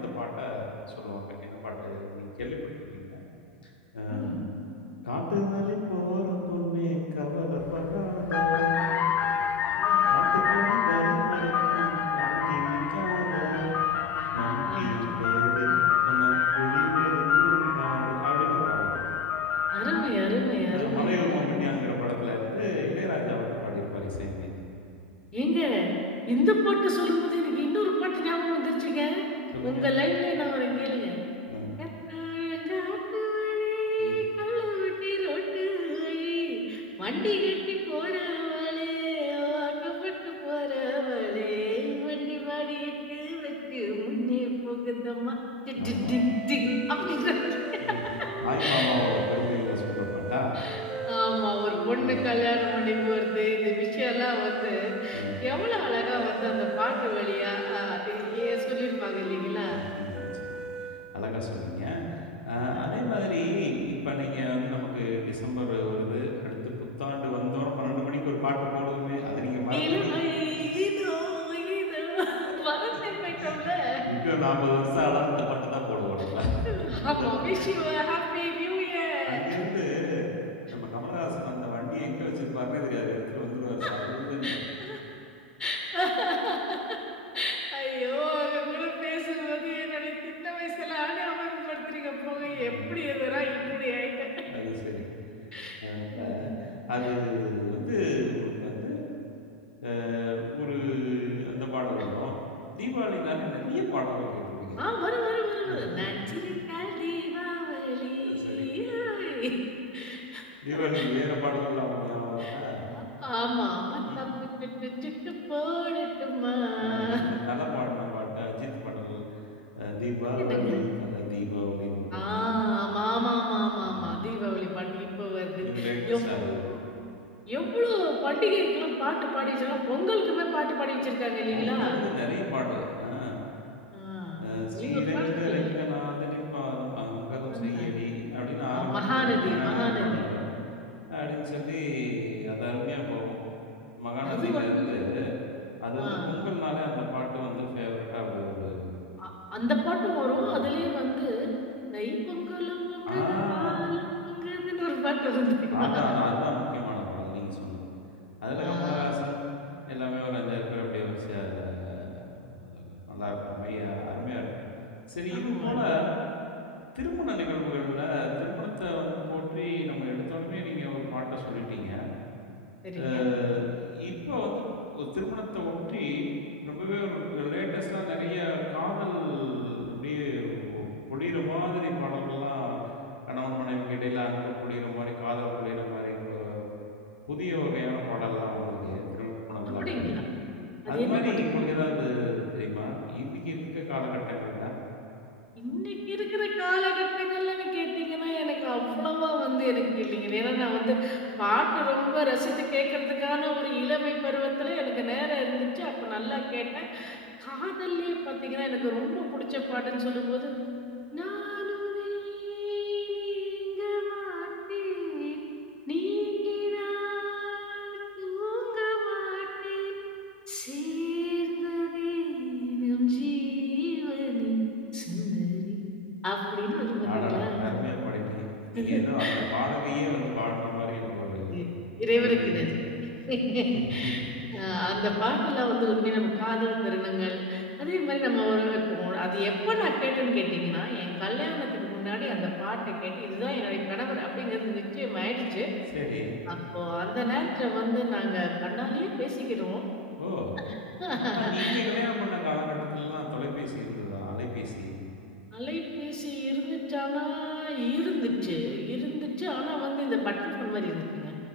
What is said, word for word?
அந்த பாட்ட சொல்லுவாங்க. என்ன பாட்டு நீங்க கேள்விப்பட்டுருப்பீங்க. அ ம். காட்டு வழி போற பொண்ணே கவலைப்படாத, காட்டுக்குள்ள வரும் வரைக்கும் மாட்டி நிக்காத, மாட்டி விடாதே சொன்னா புலி விழுங்காது அப்படின்னு ஒரு பாடல் வரும். அருமை, அருமை, அது அருமை. மலையோர மாமனியாங்கிற படத்துல வந்து இளையராஜா வந்து பாடியிருப்பாரு இசையமைத்து. ஏங்க இந்த பாட்டு சொல்லும்போது எனக்கு இன்னொரு பாட்டு ஞாபகம் வந்துருச்சுங்க. சொல்லுங்க. உங்க லைன்லயே நான் வரேன் கேளுங்க. ம். கத்தாழங்காட்டு வழி, ம். கல்லுவட்டி ரோட்டு வழி, வண்டி கட்டி போறவளே, வாக்கப்பட்டு போறவளே, வண்டி வாடிட்டு வச்சு முன்னே போகுதம்மா டிக் டிக் டிக் டிக் அப்படின்ற தாய் மாமாவோட பெருமைகள சொல்ற பாட்டா? ஆமா. ஒரு பொண்ணு கல்யாணம் பண்ணி போறது, இந்த விஷயம்லாம் வந்து ம். எவ்வளோ அழகா வந்து அந்த பாட்டு வழியா அ எ சொல்லியிருப்பாங்க இல்லைங்களா? ம். சரி. அழகா சொன்னீங்க. அ அதே மாதிரி இப்ப நீங்க வந்து நமக்கு டிசம்பர் வருது. அடுத்து புத்தாண்டு வந்தோன பன்னிரண்டு மணிக்கு ஒரு பாட்டு போடுவோமே, அத நீங்க மறந்துட்டீங்க. இளமை இதோ இதோ மறந்தே போயிட்டோம்ல. இன்னும் நாற்பது வருஷம் ஆனாலும் இந்த பாட்டு தான் போடுவோம் நம்ம. ஆமா. Wish you a happy new year. அங்கிருந்து நம்ம கமலஹாசன் அந்த வண்டிய எங்க வச்சிருப்பாருன்னே தெரியாது. எடுத்துட்டு வந்துருவாரு சல்லுன்னு. ஐயோ! உங்க கூட பேசும்போது என்னுடைய சின்ன வயசுலாம் ஞாபகப்படுத்துறீங்க போங்க. எப்படி எதெல்லாம் இப்படி ஆயிட்டேன். அது சரி. அ அது வந்து உங்களுக்கு வந்து அ ஒரு அந்த பாடல் வரும். தீபாவளினாலே நெறைய பாடல்கள் கேட்டுருப்பீங்க. ஆ வரும், வரும், வரும், வரும். ம். நான் சிரித்தால் தீபாவளி. அது சரி. ஓய்! தீபாவளிக்கு வேற பாடல்கள்லாம் உங்களுக்கு ஞாபகம் இருக்கா? ஆமா. ம். மத்தாப்பு சுட்டு சுட்டு போடட்டுமா? அ இந்த தல பாடுன பாட்டு அஜித் பாடல். அ என்னங்க? தீபாவளி தல தீபாவளின்னு ஆ வரும். ஆமா, ஆமா, ஆமா, ஆமா. தீபாவளி பாட்டு இப்ப வருது. இது எவ் லேட்டஸ்ட்டா அது. எவ்ளோ பண்டிகைக்குலாம் பாட்டு பாடி வச்சிருக்காங்க. பொங்கலுக்குமே பாட்டு பாடி வச்சிருக்காங்க இல்லைங்களா? பொங்கலுக்கு நெறைய பாட்டு. ஆ. ஆ. அ நீங்க ஒரு பாட்டு ஸ்ரீரங்க சொல்லுங்க. ரங்கநாதனின் பாதம் அங்கதம் செய்யடி அப்படின்னு ஆ ஆரம்பிச்சு மகாநதி, ஆ மகாநதி. அப்படின்னு சொல்லி அது அருமையா போகும். அது வந்து மகாநதியிலருந்து அது ஆ. வந்து பொங்கல்னாலே அந்த பாட்டு வந்து ஃபேவரட்டா அப்படி ஒரு அ அந்த பாட்டும் வரும். அதுலயும் வந்து தை பொங்கலும் பொங்குது, ஆ பாலும் பொங்குதுன்னு ஒரு பாட்டு வரும் தெரியுமா? அதான் அதுதான் முக்கியமான பாடல் நீங்க சொன்னது. அதுல ஆ. கமலஹாசன் எல்லாமே ஒரு ஐந்து, ஆறு பேர் அப்படியே வரிசையா அதுல நல்லாருக்கும். அமையா அருமையா இருக்கும். சரி இது போல ஆமாங்க. திருமண நிகழ்வுகள்ல திருமணத்த வந்து போற்றி நம்ம எடுத்தோனமே நீங்க ஒரு பாட்ட சொல்லிட்டீங்க. அ சரிங்க. இப்ப வந்து ஒரு திருமணத்த ஒட்டி ரொம்பவே ஒரு லேட்டஸ்ட்டா நெறைய காதல் அப்படியே பொ பொழியிற மாதிரி பாடல்கள்லாம் கணவன் மனைவிக்கு இடையில அன்பு பொழியிற மாரி, காதல் பொழியிற மாரி ஒரு புதிய வகையான பாடல்லாம் வந்திருக்கு திருமண விழாக்கள்ல. அப்படிங்களா? அது அது என்ன மாரி பாட்டுங்க? உங்களுக்கு ஏதாவது தெரியுமா? இன்னைக்கு இருக்க காலகட்டங்கள்ல? இன்னைக்கு இருக்கிற காலகட்டங்கள்லன்னு கேட்டீங்கன்னா, எனக்கு அவ்வளவா வந்து எனக்கு இல்லைங்க. ஏன்னா நான் வந்து பாட்டு ரொம்ப ரசித்து கேட்கறதுக்கான ஒரு இளமை பருவத்தில எனக்கு நேரம் இருந்துச்சு. அப்ப நல்லா கேட்டேன். காதல்லயே பார்த்தீங்கன்னா, எனக்கு ரொம்ப புடிச்ச பாட்டுன்னு சொல்லும்போது, நான் உன்னை நீங்க மாட்டேன், நீங்கினால் தூங்க மாட்டேன், சேர்ந்ததே நம் ஜீவனே சுந்தரி அப்படின்னு வரும் அடடா! பார்த்தீங்களா? அருமையா பாடிட்டீங்க. நீங்க ஏதோ அந்த பாடலையே வந்து பாடுன மாரி எனக்கு ஒரு இ ஒரு இறைவனுக்கு ஃபீலிங்ஸ். நன்றி. அ அந்த பாட்டெல்லாம் வந்து உண்மையிலே நம்ம காதல் தருணங்கள், அதே மாரி நம்ம ஒரு இப்போ அது எப்ப நான் கேட்டேன்னு கேட்டீங்கன்னா, என் கல்யாணத்துக்கு முன்னாடி அந்த பாட்ட கேட்டு, இதுதான் என்னுடைய கணவர் அப்படிங்கிறது நிச்சயம் ஆயிடுச்சு. சரி. அப்போ அந்த நேரத்தில வந்து நாங்க கண்ணாலயே பேசிக்கிடுவோம். ஓ! ஆனா நீங்க கல்யாணம் பண்ண காலகட்டத்துலலாம் தொலைபேசி இருந்ததா? அலைபேசி? அலைபேசி இருந்துச்சான்னா, இருந்துச்சு. இருந்துச்சு. ஆனா வந்து இந்த பட்டன் ஃபோன் மாரி இருந்துச்சுங்க.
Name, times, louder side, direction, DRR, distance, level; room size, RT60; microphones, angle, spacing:
voice 1, 0.0-2.6 2.9-3.2 3.9-4.4 5.0-8.9 10.1-13.7 14.3-15.7 16.1-19.0 20.7-24.5 29.5-29.9 31.5-31.8 34.0-34.2 45.8-46.1 47.8-48.1 48.4-50.6 52.0-52.2 55.1-55.4 59.7-60.6 61.1-70.2 72.4-72.5 73.4-73.6 74.1-76.6 76.9-77.7 79.3-80.3 80.7-84.5 92.4-92.8 94.5-95.0 95.8-99.0 99.8-102.4 102.7-104.8 105.6-106.0 108.2-108.6 110.6-112.8 114.1-114.2 116.8-117.2 117.5-119.2 119.8-122.4 123.8-124.1 125.5-126.0 126.2-126.6 131.5-133.4 134.4-140.4 141.1-143.4 144.0-145.3 145.8-148.9 150.5-150.6 153.1-153.8 155.7-157.9 158.4-159.4 159.9-164.5 165.1-166.1 166.9-172.1 173.0-174.6 174.9-176.3 176.6-182.8 183.3-186.7 187.3-190.0 190.9-194.7 227.0-231.8 232.2-232.6 233.7-234.1 234.5-234.6 245.9-246.4 250.2-250.5 251.3-254.9, left 2 dB, 75° left, -1 dB, 2.3 m, -31 dB
Location Ice Cream Van, 7.6-7.8 8.2-20.3, left 9 dB, 30° left, 0.5 m, -27 dB
voice 2, 14.6-15.2 15.5-15.8 19.7-21.7 25.3-25.9 26.3-29.3 29.6-31.2 31.8-45.4 45.7-47.4 47.7-48.3 48.6-48.9 50.5-50.8 51.1-59.9 62.7-63.0 69.7-74.1 76.6-79.4 83.8-83.9 84.4-85.0 85.6-87.0 87.3-94.3 95.5-95.8 96.1-96.6 97.0-97.1 102.0-102.1 104.8-109.6 109.9-110.4 110.7-111.1 112.4-117.3 120.4-120.8 122.1-126.8 127.5-132.1 133.9-135.7 137.4-137.9 138.7-140.3 144.2-145.0 146.0-146.4 149.2-151.5 151.9-156.0 158.6-159.1 165.3-165.9 172.8-173.2 189.7-190.2 190.8-191.8 195.6-210.5 211.1-215.4 215.9-219.9 220.5-224.6 224.9-225.8 226.2-227.7 228.7-229.4 231.5-231.6 232.0-232.7 233.3-234.2 234.5-245.7 246.5-249.8 251.0-251.8 255.5-261.3, left 1 dB, 15° left, 1 dB, 3.4 m, -29 dB
sound 1, 46.1-61.2, right 4 dB, 10° right, 1.2 m, -37 dB
14.5 x 13.5 x 6.8 m, 2.7 s
figure-of-eight pair, 90°, 6 cm